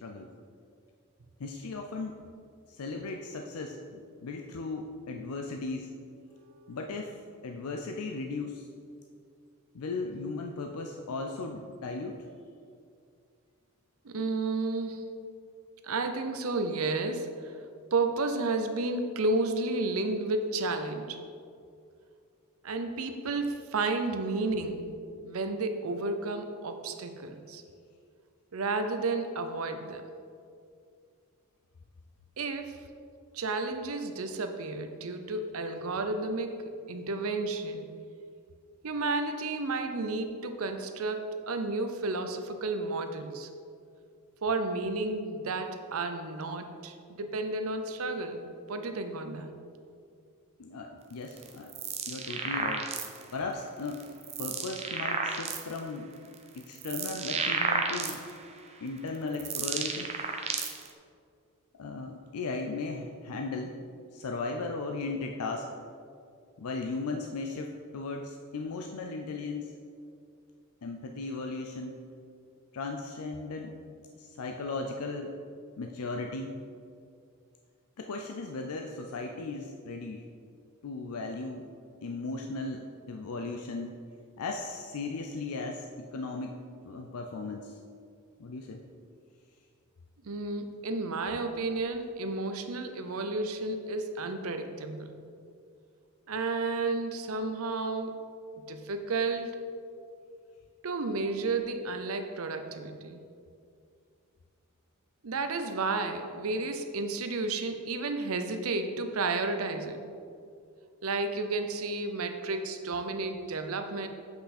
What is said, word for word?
struggle. History often celebrates success built through adversities, but if adversity reduces, will human purpose also dilute? Mm, I think so, yes. Purpose has been closely linked with challenge, and people find meaning when they overcome obstacles rather than avoid them. If challenges disappear due to algorithmic intervention, humanity might need to construct a new philosophical models for meaning that are not dependent on struggle. What do you think on that? Uh, yes, uh, you're totally right. Perhaps uh, purpose might shift from external achievement to internal exploration. Uh, A I may handle survival oriented tasks while humans may shift towards emotional intelligence, empathy evolution, transcendent psychological maturity. The question is whether society is ready to value emotional evolution as seriously as economic uh, performance. What do you say? Mm, in my opinion, emotional evolution is unpredictable and somehow difficult to measure the unlike productivity. That is why various institutions even hesitate to prioritize it. Like you can see metrics dominate development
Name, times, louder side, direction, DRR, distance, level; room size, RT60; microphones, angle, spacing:
voice 1, 1.4-2.2 2.7-5.9 6.7-8.7 9.7-12.3 50.6-51.7 52.1-52.9 53.3-54.1 54.4-56.1 56.5-58.2 58.8-60.2 61.8-63.8 64.1-65.8 66.6-69.7 70.8-72.0 72.7-73.7 74.2-75.4 75.8-76.6 78.0-80.3 80.8-81.7 82.0-84.0 84.4-86.6 86.8-87.8 88.4-88.8, left 3 dB, 85° left, 3 dB, 0.5 m, -37 dB
voice 2, 6.4-6.8 14.0-15.0 15.8-17.6 17.9-21.2 22.6-27.6 28.5-30.0 32.4-32.9 33.3-37.9 38.8-43.5 44.4-49.5 90.3-95.2 96.3-98.3 98.7-99.6 100.8-103.2 105.2-110.1 111.0-114.1, right 3 dB, 75° right, 7 dB, 0.7 m, -32 dB
sound 1, 51.3-53.3 53.9-55.8 56.3-58.5 59.1-60.9, right 4 dB, 30° right, 0.6 m, -32 dB
7.9 x 5.6 x 4.2 m, 2.3 s
head